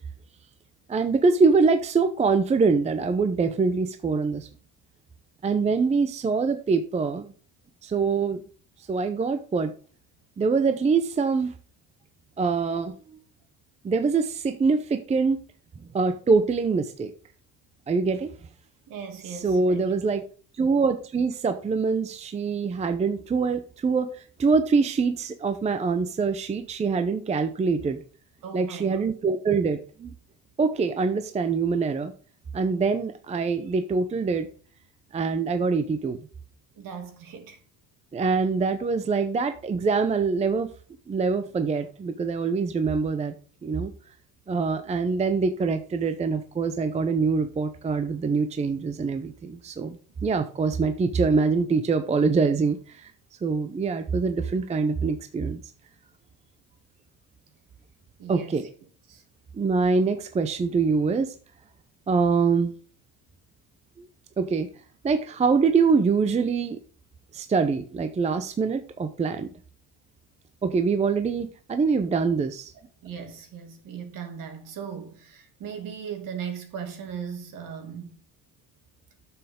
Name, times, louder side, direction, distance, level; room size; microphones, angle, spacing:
voice 1, 0.9-4.5 5.4-7.3 7.8-8.4 8.9-9.7 10.4-11.5 12.4-12.9 13.8-15.4 15.9-17.1 17.9-18.3 19.3-20.3 20.6-28.0 28.5-30.1 30.6-32.1 32.5-34.5 35.1-36.2 38.1-40.7 41.1-43.3 43.6-43.9 44.5-53.1 53.4-55.6 58.3-58.7 59.5-61.3 62.1-62.7 64.0-64.1 64.4-64.7 65.0-66.8 67.3-69.5 70.6-72.7, right 4 dB, 15° right, 0.5 m, -24 dB
voice 2, 18.9-19.9 28.4-29.0 36.8-37.6 58.2-58.6 59.1-59.2 73.0-78.2, right 7 dB, 55° right, 2.4 m, -38 dB
8.9 x 7.1 x 3.6 m
cardioid pair, 125°, 39 cm